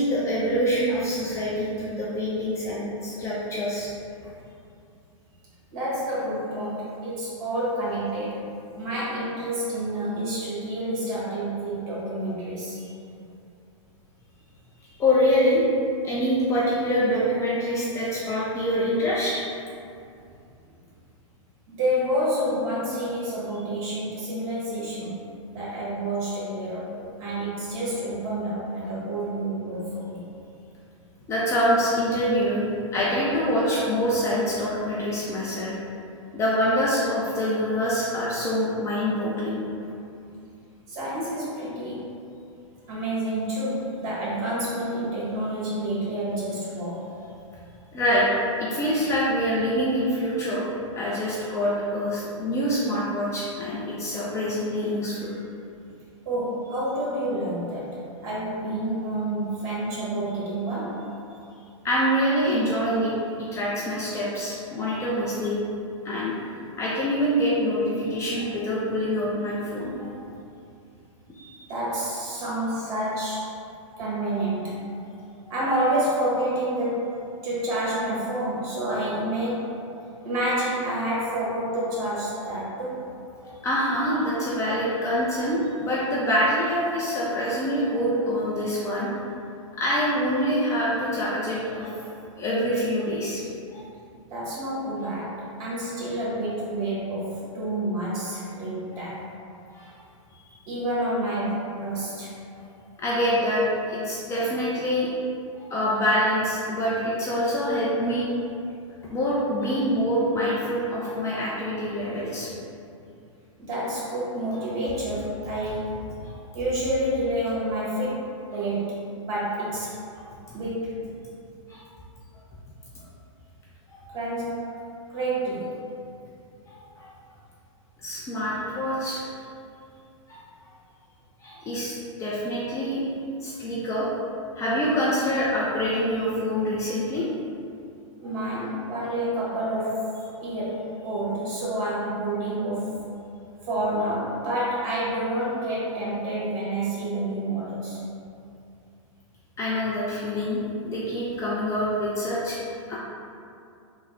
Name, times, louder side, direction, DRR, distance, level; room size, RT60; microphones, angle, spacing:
voice 1, 0.0-3.9 15.0-15.6 16.0-19.4 31.3-35.8 36.3-39.6 39.8-39.9 47.9-48.3 48.6-50.7 50.9-55.3 61.8-63.1 63.4-65.6 66.0-66.3 66.8-70.1 71.3-71.6 83.4-89.1 89.8-91.9 92.4-93.4 93.7-93.8 98.9-99.0 99.7-99.9 100.5-100.6 103.0-105.1 105.6-108.3 109.1-112.5 116.2-116.3 120.2-120.3 121.7-121.8 123.9-124.0 126.7-127.1 128.0-129.3 130.3-130.4 131.4-133.0 133.4-134.1 134.6-137.3 149.6-152.6 152.9-153.0, equal, 15° left, -7 dB, 0.4 m, -25 dB
voice 2, 5.7-12.8 21.7-30.2 40.9-42.1 42.9-47.1 56.2-61.0 71.7-73.5 74.0-74.8 75.5-77.2 77.4-79.8 80.2-83.1 94.3-99.3 100.6-102.3 113.6-116.0 116.5-119.9 120.5-121.0 124.1-124.7 125.1-125.8 138.2-140.2 140.4-143.0 143.7-148.0, right 1 dB, 45° right, -7 dB, 1.5 m, -29 dB
3.3 x 2.0 x 3.5 m, 2.6 s
hypercardioid pair, 125°, 17 cm